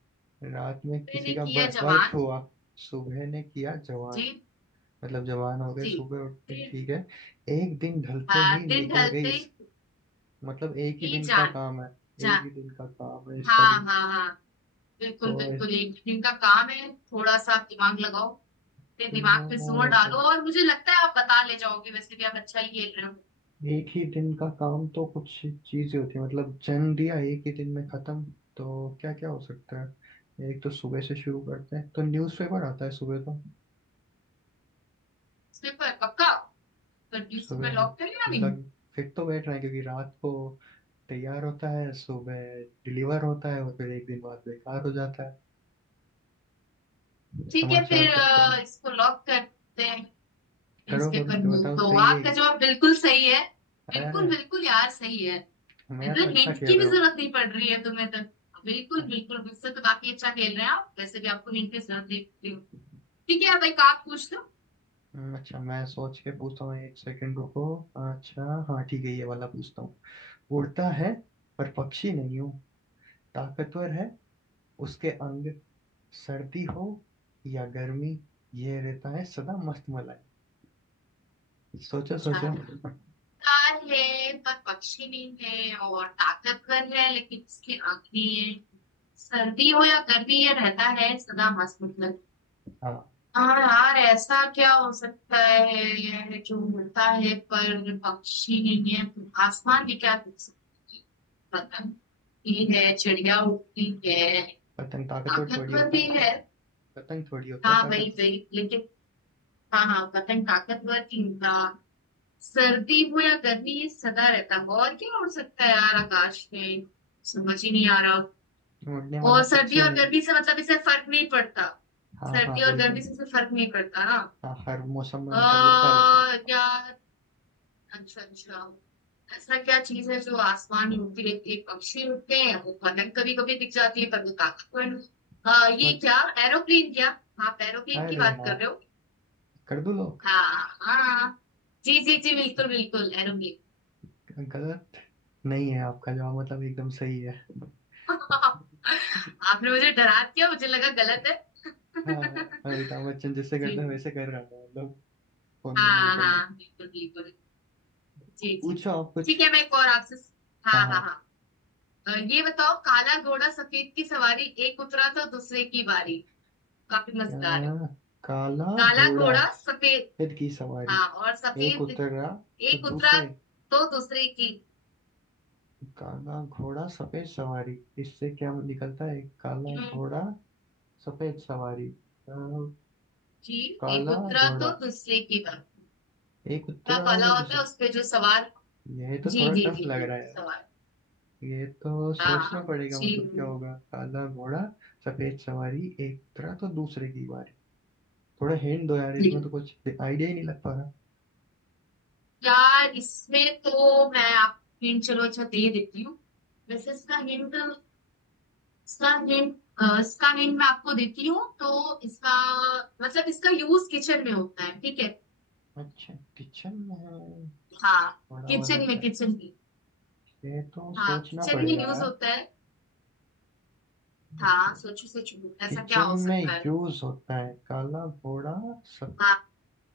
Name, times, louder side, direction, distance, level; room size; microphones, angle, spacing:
voice 1, 0.4-2.4 2.8-4.3 5.0-9.3 10.4-11.9 12.2-13.8 15.2-15.6 19.1-20.2 23.6-28.3 28.6-33.4 37.3-37.9 38.3-38.6 38.9-40.8 41.1-45.3 47.3-48.1 48.4-48.5 50.9-52.3 53.9-54.3 55.9-57.0 59.0-59.1 65.1-71.2 71.6-72.6 73.0-74.1 74.8-75.5 76.1-77.0 77.4-78.2 78.5-80.2 81.8-82.9 92.8-93.0 102.6-102.7 104.8-106.0 107.1-107.9 118.8-119.4 119.7-120.0 122.1-123.0 124.4-125.9 135.8-135.9 137.9-138.6 139.7-140.3 144.4-145.1 145.4-147.7 147.9-148.1 149.1-149.3 152.0-155.0 155.6-156.3 158.6-159.4 160.7-161.0 167.3-167.9 168.2-169.4 170.2-171.0 171.6-172.4 172.7-173.3 176.0-180.4 181.1-181.9 182.3-182.7 183.8-184.7 186.4-187.6 188.9-190.4 191.4-197.4 198.4-200.9 215.8-217.5 218.3-218.8 220.4-222.1 224.3-224.5 225.7-229.3, right 1 dB, 20° right, 0.6 m, -32 dB
voice 2, 1.1-2.1 4.1-4.3 5.8-6.0 6.5-6.7 8.3-9.4 11.0-11.5 12.2-12.4 13.5-14.3 15.0-18.3 19.0-23.1 35.6-36.5 37.1-38.5 47.5-49.5 49.8-50.1 50.9-51.0 51.3-53.5 53.9-55.4 56.0-58.2 58.6-62.6 63.3-64.4 82.3-82.4 83.4-87.4 87.7-88.6 89.3-92.1 93.3-100.2 100.9-101.0 101.5-101.9 102.4-104.5 105.3-106.4 107.6-108.8 109.7-111.7 112.5-116.8 117.2-118.2 119.2-121.7 122.3-123.0 123.3-124.3 125.3-126.9 127.9-128.7 129.3-135.1 135.4-138.7 140.3-141.3 141.8-143.5 148.1-148.5 148.8-151.4 151.6-151.7 152.1-152.4 152.7-152.9 153.6-153.8 155.8-156.5 156.8-157.3 158.4-158.6 159.4-160.0 160.6-161.1 162.1-166.2 166.9-167.6 168.8-169.5 169.8-170.0 170.9-171.8 172.6-173.2 173.7-174.6 179.7-180.0 183.4-185.6 186.9-188.5 189.2-189.9 190.4-190.6 192.2-192.6 193.0-193.5 199.2-199.4 202.4-204.5 204.8-206.1 206.7-207.7 209.0-215.1 217.8-218.1 218.5-219.5 221.0-221.2 221.5-222.4 224.4-226.2 226.5-226.6 229.2-229.3, left 5 dB, 60° left, 0.6 m, -24 dB
2.8 x 2.5 x 3.6 m
head